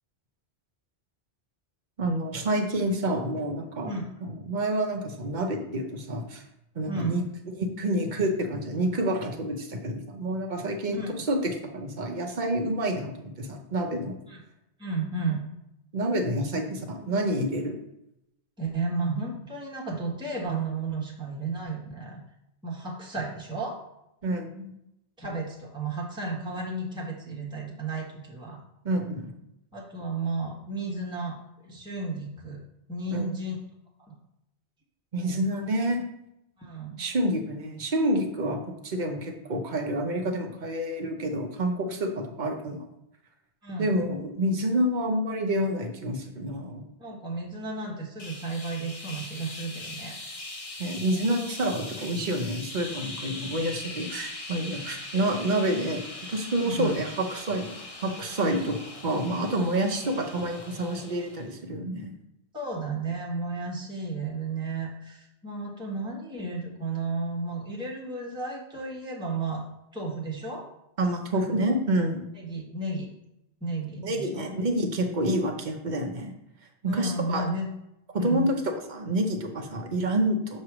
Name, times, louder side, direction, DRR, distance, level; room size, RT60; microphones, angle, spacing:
voice 1, 2.0-3.9 4.2-6.4 6.7-7.2 7.6-14.1 15.9-17.8 24.2-24.7 28.8-29.3 33.1-33.3 35.1-36.0 37.0-42.9 43.8-46.8 50.8-56.0 56.3-57.8 58.0-58.8 59.0-62.1 71.0-72.3 74.0-76.3 76.8-77.5 78.1-78.5 78.9-80.6, right 1 dB, 45° right, 3 dB, 1.0 m, -28 dB
voice 2, 14.8-15.4 18.6-22.2 22.6-23.8 25.2-28.6 29.7-32.6 32.9-33.6 36.6-37.0 43.6-43.9 47.0-50.1 56.6-56.9 60.0-60.1 62.5-69.6 69.9-70.6 72.4-73.1 73.6-74.5 76.8-77.7 78.2-78.5, right 3 dB, 5° right, -4 dB, 1.3 m, -33 dB
sound 1, 48.2-61.5, left 2 dB, 35° left, 0.7 m, -41 dB
6.6 x 3.2 x 6.0 m, 0.84 s
omnidirectional pair, 1.2 m